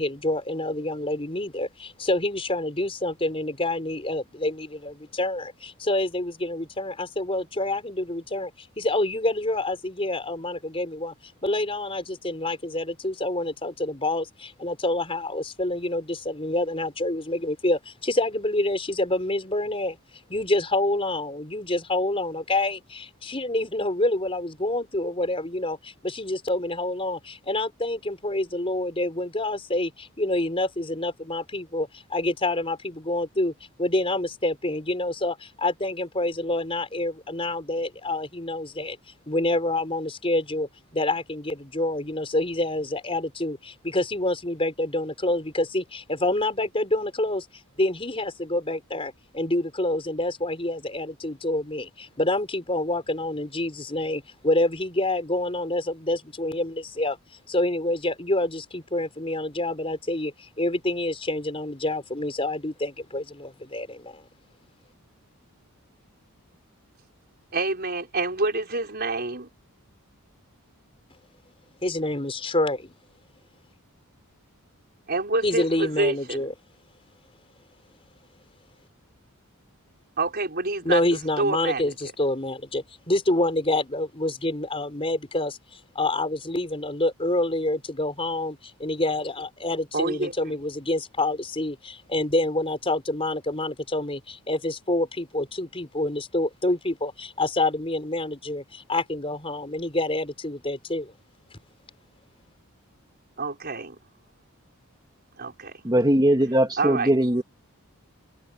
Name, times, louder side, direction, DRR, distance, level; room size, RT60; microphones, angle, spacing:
voice 1, 0.0-11.1 11.4-20.0 20.3-33.5 33.8-39.0 39.3-47.5 47.8-57.2 57.5-64.2 71.8-72.9 75.4-76.5 80.8-101.1, left 2 dB, 25° left, 4.5 m, -27 dB
voice 2, 67.5-69.5 75.1-76.4 80.2-81.0 81.4-81.9 89.9-90.3 103.4-104.0 105.4-105.7 106.8-107.1, right 3 dB, 45° right, 5.4 m, -27 dB
voice 3, 105.8-107.4, right 1 dB, 20° right, 2.1 m, -20 dB
open air
head